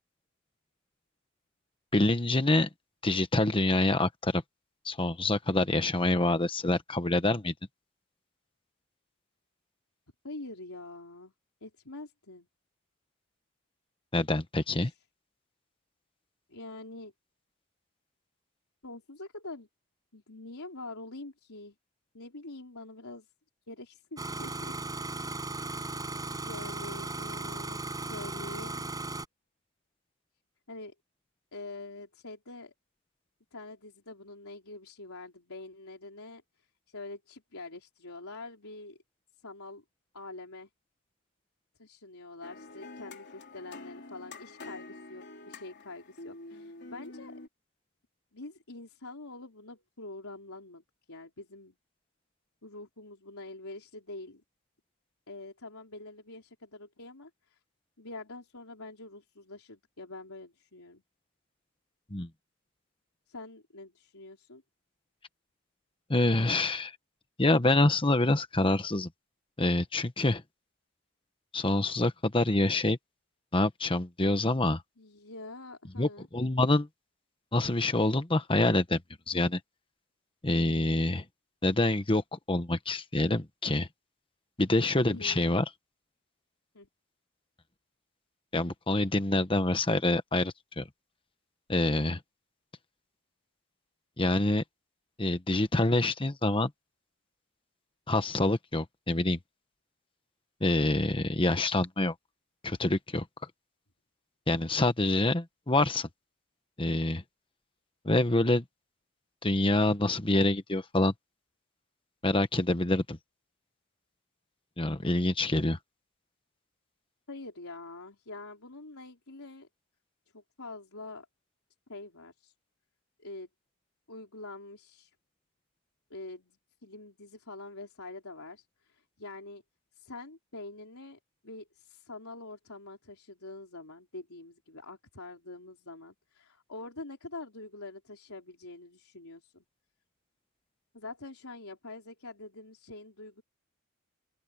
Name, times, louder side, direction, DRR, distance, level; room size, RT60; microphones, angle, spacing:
voice 1, 1.9-2.7 3.0-4.4 4.8-7.5 14.1-14.9 62.1-62.3 66.1-66.9 67.4-69.1 69.6-70.4 71.5-73.0 73.5-74.8 76.0-76.9 77.5-79.0 79.3-79.6 80.4-81.2 81.6-83.9 84.6-85.6 88.5-90.8 91.7-92.2 94.2-94.6 95.2-96.7 98.1-99.4 100.6-102.1 102.6-103.2 104.5-106.1 106.8-107.2 108.0-108.6 109.4-111.1 112.2-113.2 114.8-115.8, left 2 dB, 25° left, 1.3 m, -26 dB
voice 2, 10.2-11.3 11.6-12.5 14.8-14.9 16.5-17.1 18.8-19.7 20.1-21.7 22.1-23.3 23.7-24.7 26.3-28.8 30.7-30.9 31.5-32.7 33.5-36.4 36.9-39.0 39.4-39.8 40.1-40.7 41.8-47.4 48.3-51.8 52.6-54.4 55.3-57.6 58.0-61.0 63.3-64.6 75.0-76.3 84.8-85.4 86.7-86.9 117.3-119.7 120.3-121.3 121.9-122.5 123.2-123.5 124.1-125.1 126.1-129.6 130.0-139.6 140.9-143.4, left 2 dB, 80° left, 3.8 m, -45 dB
Engine starting, 24.2-29.3, right 2 dB, 15° right, 5.9 m, -36 dB
sound 1, 42.4-47.5, left 2 dB, 50° left, 3.5 m, -47 dB
open air
head